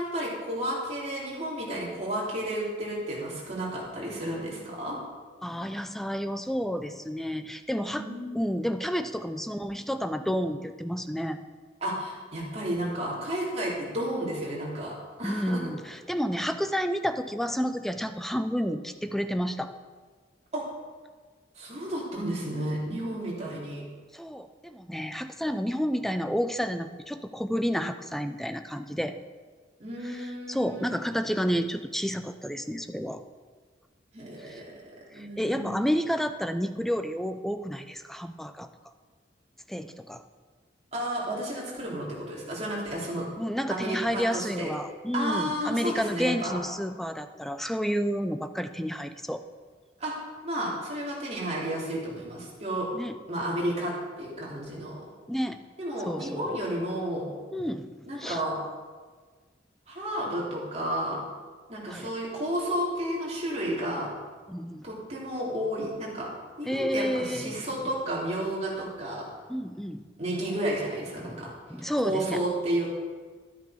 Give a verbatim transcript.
やっぱり小分けで、日本みたいに小分けで売ってるっていうのは少なかったりするんですか？ああ、野菜はそうですね。でも、は、うん、でもキャベツとかもそのまま一玉ドーンって言ってますね。あ、やっぱりなんか、海外ってドーンですよね、なんか。うん。でもね、白菜見たときは、その時はちゃんと半分に切ってくれてました。あ、そうだったんですね。日本みたいに。そう。でもね、白菜も日本みたいな大きさじゃなくて、ちょっと小ぶりな白菜みたいな感じで、うそう、なんかーん。形がね、ちょっと小さかったですね、それは。へえ、やっぱアメリカだったら肉料理多くないですか？ハンバーガーとか、ステーキとか。ああ、私が作るものってことですか？じゃなくて、その、うん、なんか手に入りやアメリカとすいのが、して。うん、アああ、メリカのそうですね、なん現地のスーか、パーだったら、そういうのばっかり手に入りそあ、まあ、それは手に入りやすいと思います。う。よ、ね。まあ、アメリカっていう感じの。ね。でも、そう日本よりそも、う。うん。なんか、ハーブとか、なんかはい。そういう構造系の種類がうん。とっても多い。なんか、日本ってやっぱシえソとかみょうがとか、ー、うんネギぐらいじゃないですか。なんか、うん。そうで構すね。想っていう。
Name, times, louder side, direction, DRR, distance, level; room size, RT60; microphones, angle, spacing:
voice 1, 0.0-5.0 7.9-8.5 11.8-15.6 20.5-20.6 21.5-23.8 29.8-31.0 34.1-34.8 35.1-35.9 40.9-43.3 43.7-44.7 45.1-46.6 50.0-50.1 50.4-52.9 53.3-55.0 55.8-57.3 58.1-58.6 59.9-61.2 61.7-64.1 64.8-66.3 66.6-69.3 70.2-71.5 72.0-72.9, right 1 dB, 35° right, -5 dB, 3.1 m, -32 dB
voice 2, 5.4-8.1 8.3-11.4 15.2-19.7 24.1-29.2 30.0-33.2 34.4-34.6 35.2-38.7 39.7-40.2 43.4-49.4 52.9-53.2 55.3-55.6 56.1-56.6 57.5-58.4 61.9-62.1 64.5-64.9 66.7-67.6 69.5-70.0 71.2-72.4, equal, ahead, 9 dB, 0.5 m, -30 dB
12.0 x 9.5 x 5.0 m, 1.5 s
head